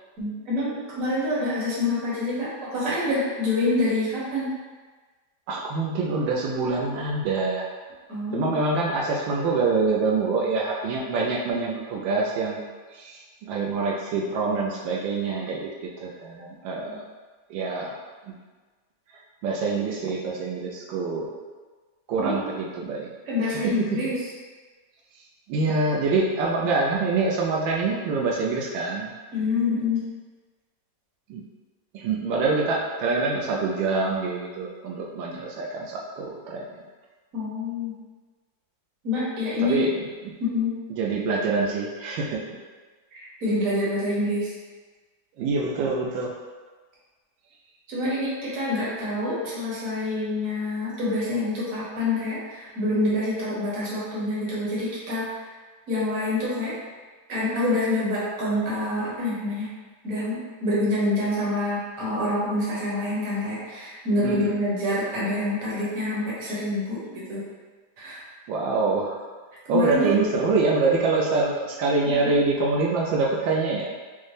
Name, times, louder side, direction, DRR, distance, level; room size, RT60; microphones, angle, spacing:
voice 1, 0.2-4.5 8.1-8.5 16.9-17.0 22.2-22.3 23.3-24.1 29.3-30.1 37.3-37.9 39.0-39.8 40.4-40.8 43.1-44.5 47.9-55.3 55.9-56.7 57.3-59.7 60.0-67.4 68.0-68.2 69.7-70.1 72.2-72.3, left 2 dB, 50° right, -7 dB, 1.4 m, -26 dB
voice 2, 5.5-7.7 8.3-12.6 12.9-17.0 17.5-18.0 19.1-21.3 22.1-23.1 23.4-24.0 25.5-29.1 31.3-31.4 31.9-36.6 39.6-39.9 40.2-40.3 41.0-42.6 45.4-46.3 64.2-64.5 68.5-69.2 69.7-73.9, right 3 dB, 85° right, -2 dB, 1.3 m, -25 dB
5.4 x 2.1 x 3.3 m, 1.4 s
omnidirectional pair, 2.0 m